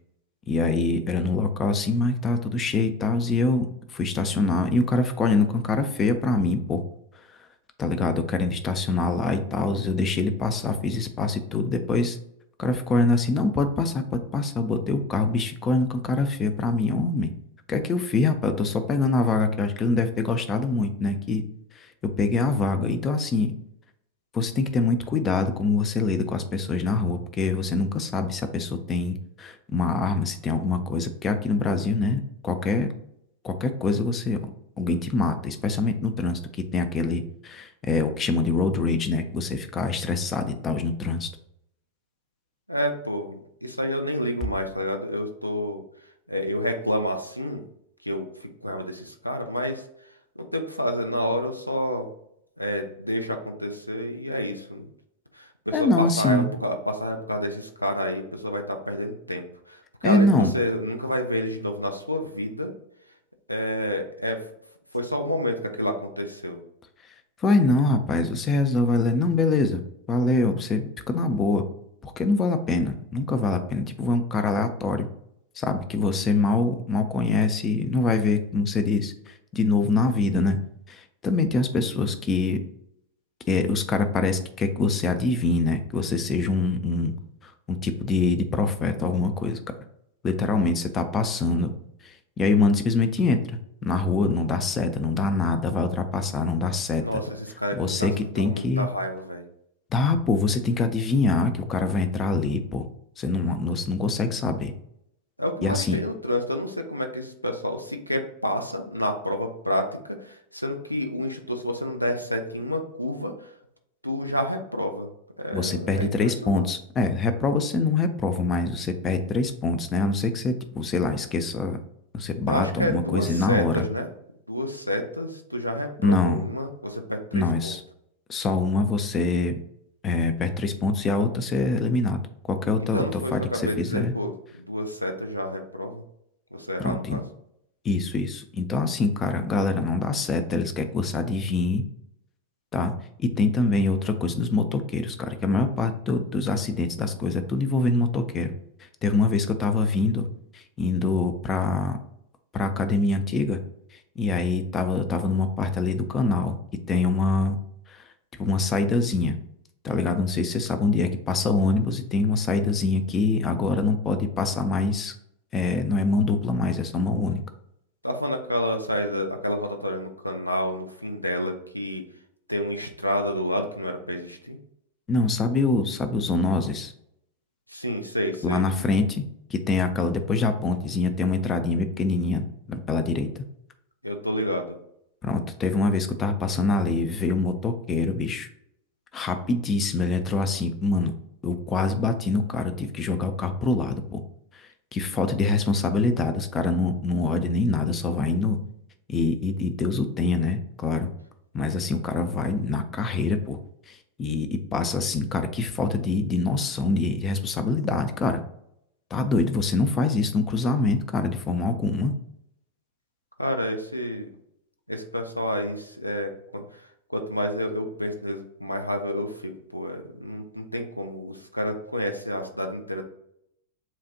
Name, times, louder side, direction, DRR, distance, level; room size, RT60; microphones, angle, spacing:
voice 1, 0.5-3.7 3.9-6.8 7.8-12.2 12.6-17.3 17.7-21.4 21.8-23.5 24.3-32.9 33.4-34.4 34.8-36.4 36.7-41.3 55.7-56.5 60.0-60.5 67.4-69.8 70.1-71.6 72.0-75.1 75.6-80.6 80.9-82.6 83.5-87.1 87.4-89.6 90.2-91.7 92.0-93.4 93.8-97.0 97.8-98.9 99.9-102.9 103.2-104.7 105.6-106.0 115.5-121.8 122.1-123.8 126.0-126.4 127.3-127.8 128.3-129.6 130.0-132.2 132.5-134.1 136.8-137.2 137.8-141.8 142.7-142.9 143.2-148.5 149.0-150.3 150.5-152.0 152.5-153.6 154.2-156.6 156.9-157.6 157.9-158.0 158.4-159.4 159.8-165.1 165.5-167.4 175.1-176.9 178.4-179.2 179.5-183.4 185.2-188.5 189.1-191.1 191.4-194.2 194.9-198.6 199.1-201.1 201.5-203.6 203.9-208.4 209.1-212.1, left 3 dB, 25° left, 8 dB, 0.6 m, -24 dB
voice 2, 42.7-45.8 46.3-47.6 48.0-49.8 50.4-52.1 52.6-54.9 55.3-62.7 63.5-64.4 64.9-66.6 97.0-98.1 98.4-99.5 105.4-113.5 114.0-115.1 115.4-116.7 122.5-124.1 124.5-127.8 132.9-134.3 134.6-136.0 136.5-137.2 168.0-172.0 172.5-174.6 177.7-178.6 184.0-184.8 213.4-214.3 214.9-216.6 217.1-223.0, equal, 90° left, 6 dB, 0.4 m, -29 dB
7.3 x 2.5 x 2.7 m, 0.74 s
figure-of-eight pair, 90°, 0 cm